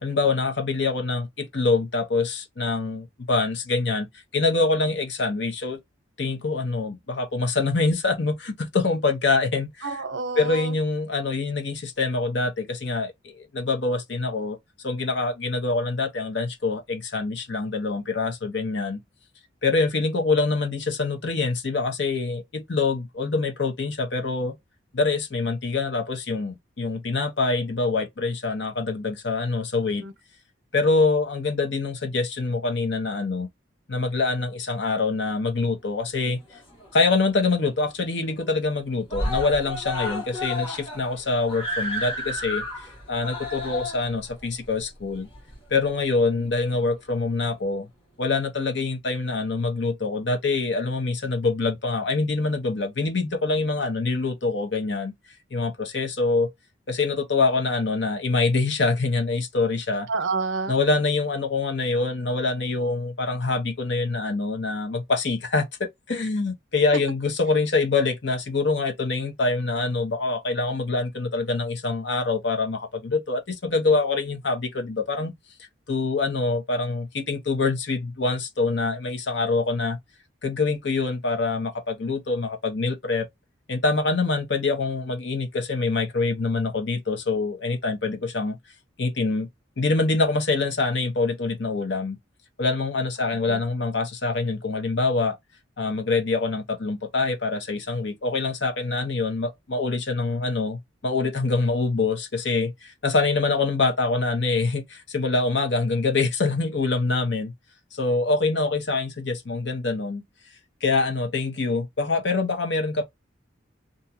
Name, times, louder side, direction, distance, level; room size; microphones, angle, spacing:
voice 1, 0.0-4.1 4.3-5.8 6.2-9.9 10.4-14.6 14.8-19.0 19.6-24.5 24.9-30.0 30.7-33.5 33.9-36.4 36.9-45.3 45.7-47.9 48.2-55.1 55.5-56.5 56.9-60.1 60.7-75.3 75.9-80.0 80.4-83.3 83.7-88.6 89.0-89.5 89.8-92.2 92.6-95.4 95.8-107.5 107.9-110.2 110.8-113.0, left 3 dB, 65° left, 0.9 m, -25 dB
voice 2, 9.8-10.8 30.0-30.1 46.4-46.5 46.7-46.8 60.1-60.8 93.5-93.6, right 4 dB, 85° right, 0.7 m, -29 dB
Screaming, 36.2-37.1 37.5-37.6 37.9-38.0 38.3-38.8 39.1-45.9 46.7-46.8, left 1 dB, 25° left, 1.5 m, -32 dB
2.7 x 2.4 x 2.7 m
head